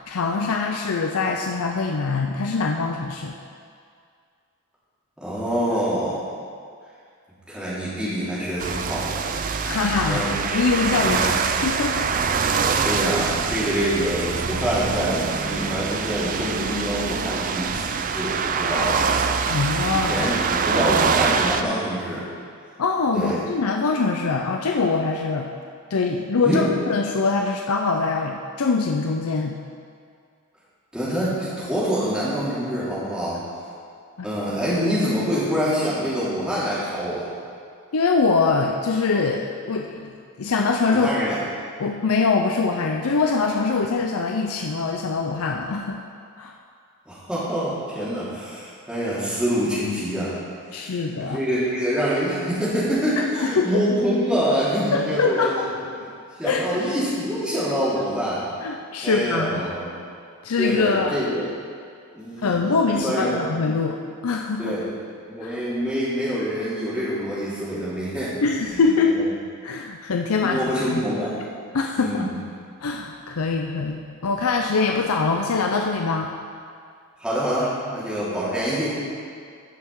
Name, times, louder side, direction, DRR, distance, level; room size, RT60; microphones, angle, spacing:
voice 1, 0.0-3.4 9.6-10.2 10.5-11.2 11.6-12.1 19.5-20.3 22.8-25.5 25.9-29.6 34.2-34.3 37.9-40.1 40.4-41.1 41.8-46.0 46.4-46.5 50.7-51.4 53.4-53.8 54.9-55.7 56.4-56.9 58.6-59.7 60.4-61.2 62.4-64.0 64.2-64.8 65.4-65.6 68.4-69.3 69.6-71.0 71.7-72.2 72.8-76.3, left 4 dB, 75° left, 2 dB, 0.5 m, -23 dB
voice 2, 5.2-6.2 7.5-9.2 10.1-10.3 11.0-11.3 12.8-17.8 18.1-19.1 19.9-22.2 23.1-23.4 26.4-26.7 30.9-33.4 34.2-37.3 40.9-41.4 47.1-50.3 50.7-55.6 56.4-58.4 59.0-59.9 60.6-61.5 62.1-63.4 64.6-64.9 65.4-68.3 68.7-68.8 70.4-71.4 72.0-72.3 77.2-78.9, equal, 5° right, -10 dB, 2.7 m, -25 dB
sound 1, 8.6-21.6, right 5 dB, 35° right, 0.4 m, -24 dB
15.0 x 5.6 x 4.7 m, 2.2 s
head